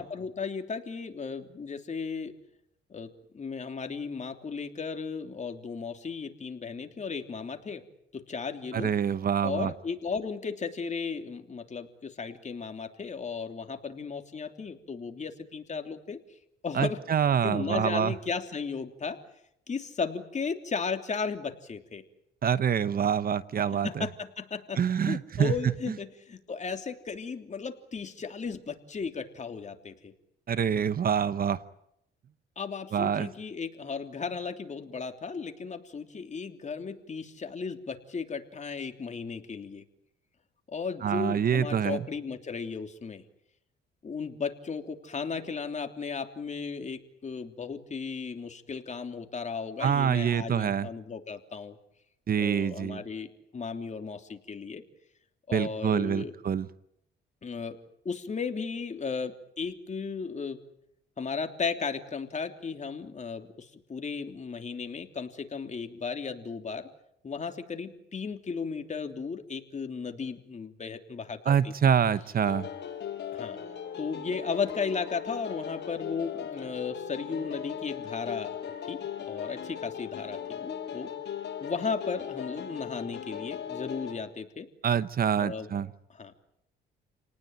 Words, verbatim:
पर होता ये था कि अ, जैसे अ, मैं हमारी माँ को लेकर और दो मौसी ये तीन बहनें थीं और एक मामा थे, तो चार ये अरे लोग वाह, वाह! और एक और उनके चचेरे उम, मतलब के साइड के मामा थे और वहाँ पर भी मौसियाँ थीं, तो वो भी ऐसे तीन चार लोग थे और अच्छा, फिर ना वाह, जाने वाह! क्या संयोग था कि सबके चार चार बच्चे थे। अरे वाह, वाह! क्या बात है। तो तो ऐसे करीब मतलब तीस चालीस बच्चे इकट्ठा हो जाते थे। अरे वाह, वाह! अब आप सोचिए वाह! कि एक और घर हालाँकि बहुत बड़ा था, लेकिन अब सोचिए एक घर में तीस चालीस बच्चे इकट्ठा हैं एक महीने के लिए और जो हाँ, ये तो है। धमा-चौकड़ी मच रही है उसमें। उन बच्चों को खाना खिलाना अपने आप में एक बहुत ही मुश्किल काम होता रहा होगा, ये हाँ, मैं ये आज तो है। अनुभव करता हूँ जी, अ, जी। हमारी मामी और मौसी के लिए और बिल्कुल, बिल्कुल। अ, उसमें भी अ, एक अ, हमारा तय कार्यक्रम था कि हम अ, उस पूरे महीने में कम से कम एक बार या दो बार वहाँ से करीब तीन किलोमीटर दूर एक नदी उम, बह बहा करती अच्छा, थी। अच्छा। हाँ, तो ये अवध का इलाका था और वहाँ पर वो अ, सरयू नदी की एक धारा थी और अच्छी खासी धारा थी वो, तो वहाँ पर हम लोग नहाने के लिए ज़रूर जाते थे। अच्छा, अ, अच्छा। हाँ।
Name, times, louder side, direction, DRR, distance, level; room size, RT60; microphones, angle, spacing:
voice 1, 0.0-2.3 2.9-7.8 8.1-8.9 9.4-16.2 16.6-17.0 17.4-19.2 19.7-22.0 23.8-24.8 25.1-30.1 32.6-39.8 40.7-43.2 44.0-51.8 52.4-54.8 55.5-56.3 57.4-57.8 58.0-60.6 61.2-66.9 67.2-71.7 73.3-73.6 74.0-78.6 78.9-81.1 81.6-84.7 85.4-85.7 86.1-86.3, left 5 dB, 35° left, 6 dB, 3.2 m, -35 dB
voice 2, 8.7-9.7 16.7-18.1 22.4-24.1 24.8-25.7 30.5-31.6 32.9-33.3 41.0-42.0 49.8-50.9 52.3-53.0 55.5-56.7 71.4-72.7 84.8-85.9, right 8 dB, 50° right, 15 dB, 1.0 m, -26 dB
sound 1, 72.4-84.1, left 8 dB, 60° left, 5.5 m, -38 dB
29.5 x 19.0 x 9.0 m, 0.78 s
cardioid pair, 90°, 20 cm